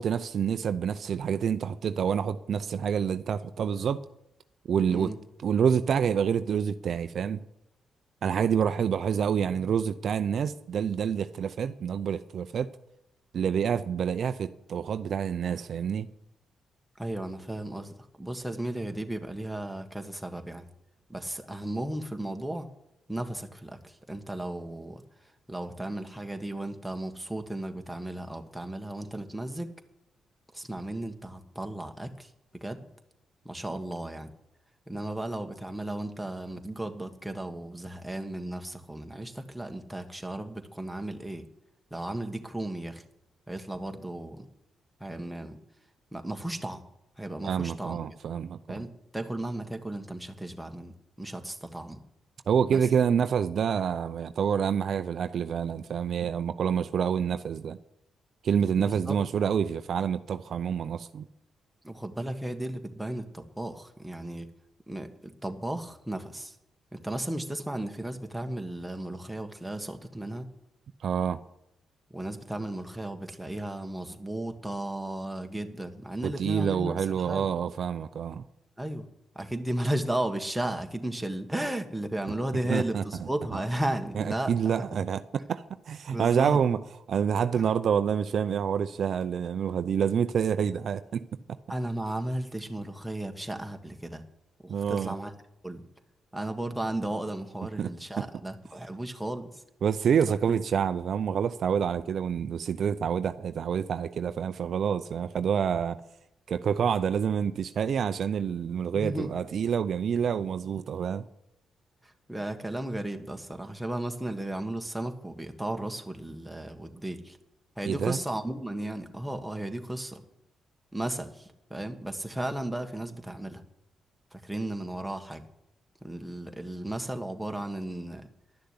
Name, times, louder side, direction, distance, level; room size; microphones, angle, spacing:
voice 1, 0.0-4.0 4.7-5.1 5.4-7.4 8.2-12.7 13.3-16.1 47.4-48.6 52.5-57.8 58.4-61.3 71.0-71.4 76.2-78.4 82.7-83.0 83.5-83.6 84.1-86.8 87.1-91.2 91.5-91.6 94.7-95.1 97.8-97.9 98.2-98.3 99.8-106.0 106.5-111.2 117.9-118.2, right 7 dB, 65° right, 0.5 m, -27 dB
voice 2, 4.9-5.2 17.0-20.7 21.1-22.7 23.1-29.7 30.5-32.9 33.4-34.3 34.9-41.4 41.9-43.0 43.5-44.5 45.0-45.6 46.1-46.8 47.2-48.0 48.7-50.9 51.2-52.0 52.7-52.8 58.8-59.2 61.8-64.5 64.9-66.5 66.9-70.5 72.1-77.5 78.8-79.1 79.3-84.9 86.1-86.6 91.7-94.2 94.6-95.3 95.6-95.8 96.3-99.6 100.5-100.6 108.9-109.3 112.0-117.4 117.8-120.2 120.9-123.6 124.3-125.4 126.0-128.3, right 1 dB, 5° right, 1.6 m, -35 dB
11.5 x 6.6 x 9.6 m
cardioid pair, 75°, 0 cm